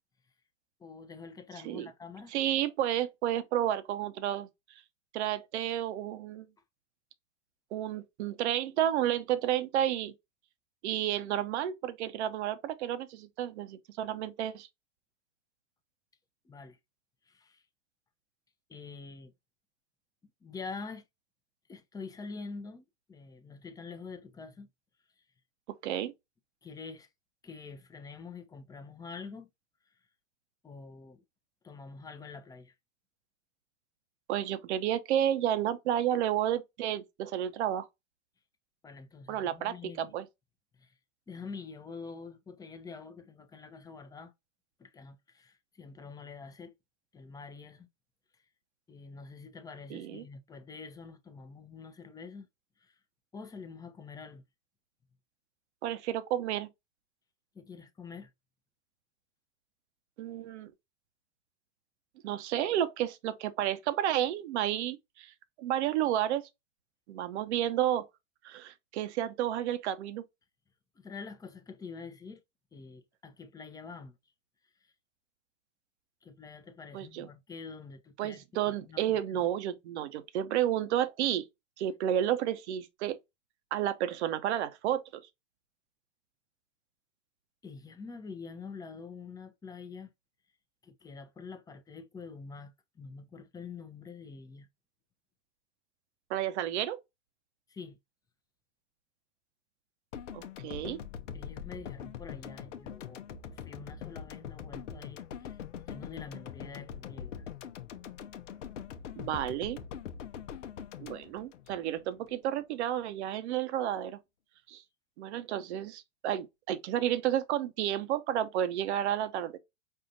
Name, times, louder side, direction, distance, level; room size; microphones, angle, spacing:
voice 1, 0.8-2.3 16.4-16.8 17.3-17.6 18.7-19.3 20.4-21.0 21.7-24.7 26.6-27.1 27.4-29.5 30.6-31.2 31.6-32.7 38.8-40.1 40.8-40.9 41.3-44.3 44.8-46.7 47.1-47.9 48.9-52.5 52.8-53.0 53.3-54.4 57.5-58.3 71.0-72.4 72.7-74.2 76.2-79.5 87.6-90.1 90.8-94.7 97.7-98.0 101.3-103.2 103.5-107.4, left 4 dB, 10° left, 0.6 m, -46 dB
voice 2, 2.3-4.5 5.1-6.5 7.7-10.1 10.8-14.7 25.8-26.1 34.3-37.9 39.3-40.2 49.9-50.2 55.8-56.7 60.2-60.7 62.2-66.4 67.1-68.1 68.4-70.2 76.9-77.3 78.2-81.4 81.8-83.2 83.7-85.2 96.3-97.0 100.3-101.0 109.2-109.8 111.0-114.2 114.7-114.8 115.2-119.6, right 11 dB, 65° right, 0.8 m, -31 dB
sound 1, 100.1-112.3, left 8 dB, 80° left, 0.7 m, -43 dB
5.5 x 2.5 x 2.7 m
hypercardioid pair, 105°, 37 cm